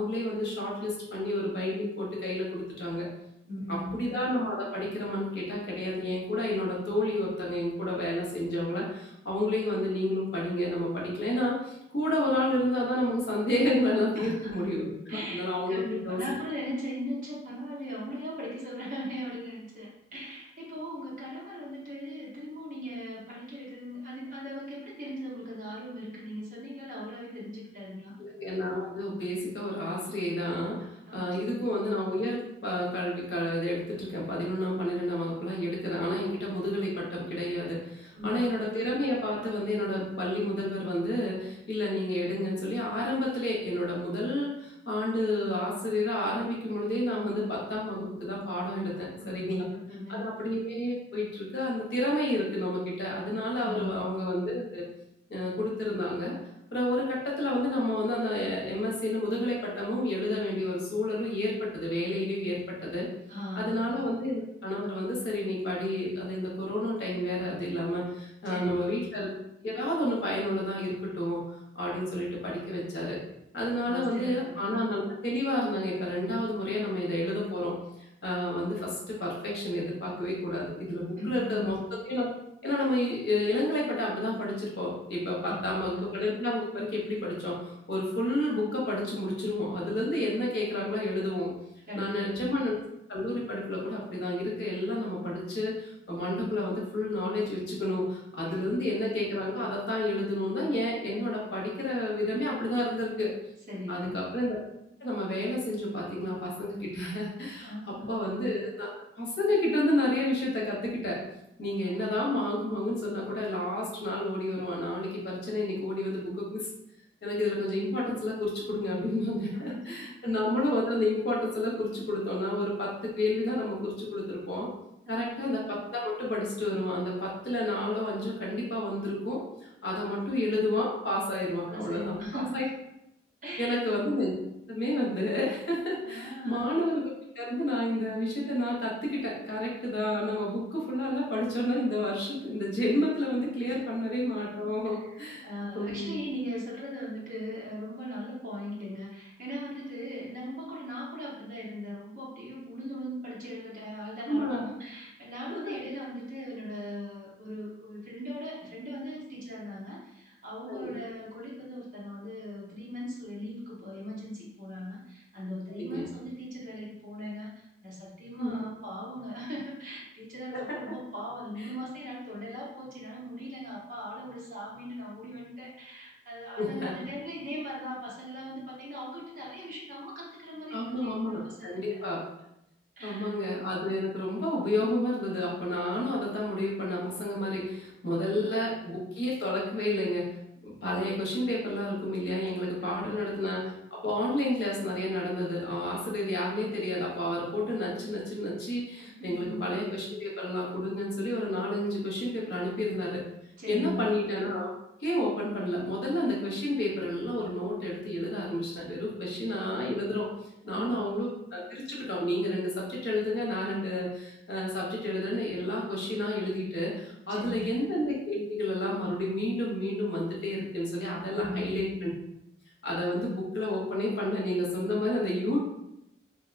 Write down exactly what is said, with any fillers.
அவங்களே வந்து short list பண்ணி ஒரு பைண்டிங் போட்டு கையில குடுத்துட்டாங்க. ம். அப்படிதான் நம்ம அத படிக்கிறோமான்னு கேட்டா கிடையாது. என் கூட என்னோட தோழி ஒருத்தங்க என் கூட வேலை செஞ்சவங்க. அவங்களையும் வந்து நீங்களும் படிங்க, நம்ம படிக்கலாம். ஏன்னா, கூட ஒரு ஆள் இருந்தா தான் நமக்கு சந்தேகங்களெல்லாம் தீர்க்க முடியும். அதனால அவங்களும் கண்டிப்பா. யோசி நான் கூட நெனச்சேன், என்ன ச்சே பரவாயில்லையே அவங்கள ஏன் படிக்க சொல்றாங்க அப்படின்னு நெனச்சேன். இப்போ உங்க கணவர் வந்துட்டு திரும்பவும் நீங்க படிக்க வைக்கிறதுங்க அது அது அவருக்கு எப்படி தெரிஞ்சது உங்களுக்கு அந்த ஆர்வம் இருக்குன்னு? நீங்க சொன்னீங்களா? இல்ல அவராவே தெரிஞ்சுக்கிட்டாருங்களா? இல்லங்க. நான் வந்து பேசிக்கா ஒரு ஆசிரியை தான். அ ஓகே. இதுக்கும் வந்து நான் உயர் ப கல்வி க இது எடுத்துட்டுருக்கேன். பதினொன்றாம், பன்னிரண்டாம் வகுப்புலாம் எடுக்கிறேன். ஆனா, என்கிட்ட முதுகலை பட்டம் கிடையாது. ஆனா, ம். என்னோட திறமைய பார்த்து வந்து என்னோட பள்ளி முதல்வர் வந்து, "இல்ல நீங்க எடுங்கன்னு" சொல்லி ஆரம்பத்திலே என்னோட முதல் ஆண்டு ஆசிரியரா ஆரம்பிக்கும் பொழுதே நான் வந்து பத்தாம் வகுப்புக்கு தான் பாடம் எடுத்தேன். ஓ! சரிங்களா? சிறப்புங்க. அது அப்படியே போயிட்டுருக்கு. அந்த திறமை இருக்கு நம்மகிட்ட. அதனால அவரு ம். அவங்க வந்து அ குடுத்திருந்தாங்க. அப்புறம் ஒரு கட்டத்தில வந்து நம்ம வந்து அந்த எம்எஸ்சின்னு முதுகலை பட்டமும் எழுத வேண்டிய ஒரு சூழலும் ஏற்பட்டது. வேலையிலயும் ஏற்பட்டது. ஆ. அதனால வந்து என்னோட கணவர் வந்து சரி நீ படி. அது இந்த கொரோனா டைம் வேற அது இல்லாம அ நம்ம சரிங்க. வீட்ல இருக்க ஏதாவது ஒண்ணு பயனுள்ளதா இருக்கட்டும் அப்படின்னு சொல்லிட்டு படிக்க வச்சாரு. அதனால ஓ! வந்து சிறப்பு. ஆனா நல்லா தெளிவா இருந்தாங்க. இப்ப இரண்டாவது முறையா நம்ம இத எழுத போறோம். அ வந்து ஃபர்ஸ்ட்டு பர்ஃபெக்ஷன் எதிர்பார்க்கவே கூடாது. இதுல புக்ல இருக்கிறது ம். மொத்தத்தையும் நம்ம ஏன்னா நம்ம இ இளங்கலை பட்டம் அப்படிதான் படிச்சிருப்போம். இப்ப பத்தாம் ஆமாங்க. வகுப்பு, பன்னிரண்டாம் வகுப்பு வரைக்கும் எப்படி படிச்சோம்? ஒரு ஃபுல் புக்க படிச்சு முடிச்சுருவோம். அதுலருந்து என்ன கேட்கறாங்களோ எழுதுவோம். நான் கண்டிப்பாங்க. நிஜமா நினைச்சேன் கல்லூரி படிப்புல கூட அப்படிதான். இருக்க எல்லாம் நம்ம படிச்சு மண்டக்குள்ள வந்து ஃபுல் நாலேட்ஜ் வச்சுக்கணும். அதுலருந்து என்ன கேட்கறாங்களோ அதத்தான் எழுதணும்னு தான் ஏன் என்னோட படிக்கிற விதமே அப்படிதான் இருந்திருக்கு. சரிங்க. அதுக்கப்புறம் இந்த நம்ம வேலை செஞ்சோம் பார்த்தீங்களா பசங்க கிட்ட. அப்ப ஆ. வந்து நான் பசங்க கிட்ட இருந்து நெறைய விஷயத்த கத்துக்கிட்டேன். நீங்க என்னதான் மாங்கு மாங்குன்னு சொன்னா கூட லாஸ்ட் நாள் ஓடி வருவான். நாளைக்கு பிரச்சனை இன்னைக்கு ஓடி வந்து புக்க மிஸ் எனக்கு இதுல கொஞ்சம் இம்பார்ட்டன்ஸ்லாம் குறிச்சு குடுங்க அப்படிம்பாங்க. நம்மளும் வந்து அந்த இம்பார்ட்டன்ஸ் எல்லாம் குறிச்சு குடுத்தோம்னா, ஒரு பத்து கேள்வி தான் நம்ம குறிச்சு குடுத்துருப்போம். கரெக்ட்டா அந்த பத்து மட்டும் படிச்சுட்டு வருவான். அந்த பத்துல நாலோ அஞ்சோ கண்டிப்பா வந்திருக்கும். அத மட்டும் எழுதுவான். பாஸ் ஆயிருவான். பாஸ் அவ்வளோதான். ஆயிரும். பாஸ் ஆயி எனக்கு வந்து எப்பவுமே வந்து ஆ. மாணவர்கள் கிட்ட இருந்து நான் இந்த விஷயத்த நான் கத்துக்கிட்டேன். கரெக்ட் தான். நம்ம புக்கு ஃபுல்லாலாம் படிச்சோம்னா, இந்த வருஷத்து இந்த ஜென்மத்தில வந்து கிளியர் பண்ணவே மாட்டோம். ஆ ஆக்சுவலி ம். நீங்க சொல்றது வந்துட்டு அ ரொம்ப நல்ல பாயிண்ட்டுங்க. ஏன்னா வந்துட்டு நம்ம கூட நான் கூட அப்படிதான் இருந்தேன். ரொம்ப அப்படியே உழுந்து உழுந்து படிச்சு எழுதுற ஆள் தான் ஆமா. நானும். நானும் வந்து இடையில வந்துட்டு என்னோட ஒரு ஒரு ஃப்ரெண்டோட ஃப்ரெண்டு வந்து டீச்சரா இருந்தாங்க. அவங்களோட சரிங்க, கொலீக் வந்து ஒருத்தங்க வந்து மூன்று மந்த்ஸ் லீவுக்கு போ எமர்ஜென்சிக்கு போனாங்க. அந்த ஒரு மூன்று சரிங்க. மந்த்ஸ் வந்து டீச்சர் வேலைக்கு போனேங்க. நான் சத்தியமா ம். பாவங்க. டீச்சரா இருக்கவங்க ரொம்ப பாவம். அந்த மூன்று மாசம் என்னால தொண்டைலாம் போச்சு. என்னால முடியலங்க. அப்பா ஆள விடு சாமின்னு நான் ஓடி வந்துட்டேன். அது அந்த அந்த டைம்ல இதே மாரி தான் பசங்கலாம் வந்து பார்த்தீங்கன்னா, அவங்ககிட்ட நெறைய விஷயம் நம்ம கத்துக்கிற மாரி ஆமா, இருக்குமே ஆமா. இந்த பசங்கள்ட்ட. கண்டிப்பா. ஆமாங்க. அது எனக்கு ரொம்ப உபயோகமா இருந்தது. அப்ப நானும் அதத்தான் முடிவு பண்ணேன். பசங்க மாரி. முதல்ல புக்கயே தொறக்கவே இல்லைங்க. பழைய கொஸ்டின் பேப்பர்லாம் இருக்கும் இல்லையா? எங்களுக்கு பாடம் நடத்தின அப்போ ஆன்லைன் கிளாஸ் நெறைய நடந்தது. அ ஆசிரியர் யாருன்னே தெரியாது. அப்ப அவர போட்டு நச்சு நச்சு நச்சு எங்களுக்கு ம். பழைய கொஸ்டின் பேப்பர்லாம் குடுங்கன்னு சொல்லி ஒரு நான்கு, அஞ்சு கொஸ்டின் பேப்பர் அனுப்பியிருந்தாரு. என்ன சரிங்க. பண்ணிட்டேன்னா, புக்கே ஓப்பன் பண்ணல. முதல்ல அந்த கொஸ்டின் பேப்பர் எல்லாம் ஒரு நோட் எடுத்து எழுத ஆரம்பிச்சுட்டேன். வெறும் கொஸ்டினா எழுதுறோம். நானும் அவங்களும் அ பிரிச்சுக்கிட்டோம். நீங்க ரெண்டு சப்ஜெக்ட் எழுதுங்க. நான் ரெண்டு அ சப்ஜெக்ட் எழுதுறேன்னு எல்லா கொஸ்டினா எழுதிட்டு, அதுல சரிங்க. எந்தெந்த கேள்விகள் எல்லாம் மறுபடியும் மீண்டும், மீண்டும் வந்துட்டே இருக்குன்னு சொல்லி அதெல்லாம் ம். ஹைலைட் பண்ணி, அத வந்து புக்ல ஓப்பனே பண்ணல. நீங்க சொன்ன மாரி அந்த யூ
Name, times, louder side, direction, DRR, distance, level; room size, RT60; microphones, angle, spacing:
voice 1, 0.0-3.1 3.7-16.2 28.3-30.8 31.1-49.6 50.1-54.8 55.3-56.4 56.7-63.1 63.6-69.3 69.6-71.4 71.7-73.2 73.5-77.7 78.2-82.3 82.6-91.5 91.9-92.8 93.1-103.3 103.9-104.6 105.0-108.9 109.2-111.2 111.6-116.7 117.2-124.7 125.1-129.4 129.8-132.6 133.6-134.3 134.7-145.4 145.7-146.1 154.3-154.7 155.5-155.7 160.7-161.0 165.8-166.0 168.3-168.6 176.6-176.9 180.7-182.2 183.0-190.3 190.6-193.7 194.0-203.2 203.7-204.7 205.0-210.3 210.7-222.1 222.8-225.6, left 1 dB, 80° left, -3 dB, 0.9 m, -30 dB
voice 2, 3.4-4.1 14.2-14.5 15.1-28.2 31.0-31.7 38.1-38.5 48.9-49.5 49.9-50.3 53.6-54.0 63.3-64.0 68.4-68.9 73.8-74.5 81.2-81.9 85.4-85.9 91.8-92.6 98.4-98.8 103.7-104.2 107.6-108.3 111.8-112.0 119.5-120.0 125.1-125.3 131.7-132.7 133.4-133.9 136.0-136.7 143.6-143.8 144.8-145.2 145.4-182.1 183.0-183.3 188.1-188.5 192.8-193.2 199.0-199.6 200.3-200.4 203.6-204.1 210.6-211.2 217.3-217.7 221.3-222.1, equal, 45° right, -5 dB, 1.0 m, -39 dB
2.8 x 2.7 x 2.5 m, 0.81 s
head